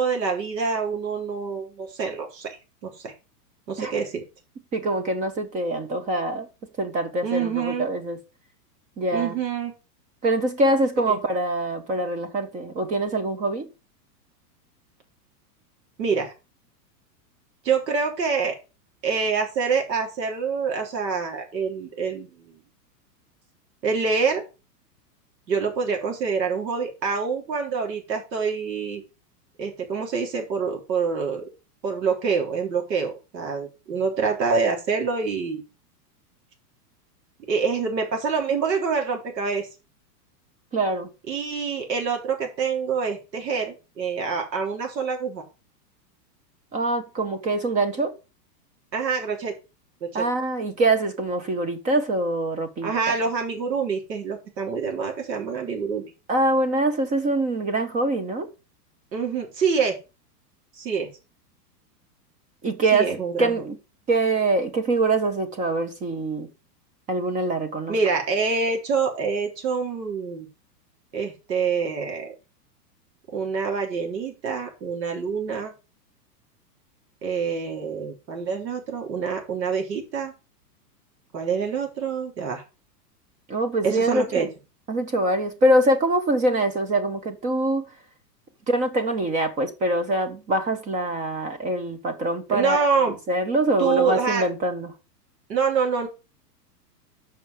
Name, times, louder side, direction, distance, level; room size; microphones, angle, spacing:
voice 1, 0.0-2.6 2.8-3.1 3.7-4.3 7.2-7.9 9.1-9.7 11.1-11.2 16.0-16.3 17.6-18.6 19.0-22.6 23.8-24.5 25.5-29.0 29.6-31.5 31.8-35.6 37.5-39.7 41.3-45.4 48.9-49.6 50.0-50.2 52.8-56.1 59.1-60.0 60.8-61.1 62.9-63.5 67.9-70.5 71.1-72.3 73.3-75.7 77.2-80.3 81.3-82.6 83.8-84.5 92.5-93.1 93.8-94.4 95.5-96.1, right 5 dB, 85° right, 3.7 m, -26 dB
voice 2, 4.7-6.5 6.8-8.2 9.0-9.3 10.2-13.7 40.7-41.1 46.7-48.1 50.1-52.9 56.3-58.5 62.6-63.8 64.1-66.5 67.1-67.9 83.5-84.5 84.9-87.8 88.7-92.9 93.3-94.9, right 2 dB, 15° right, 0.6 m, -24 dB
6.1 x 5.8 x 6.5 m
supercardioid pair, 150°, 49 cm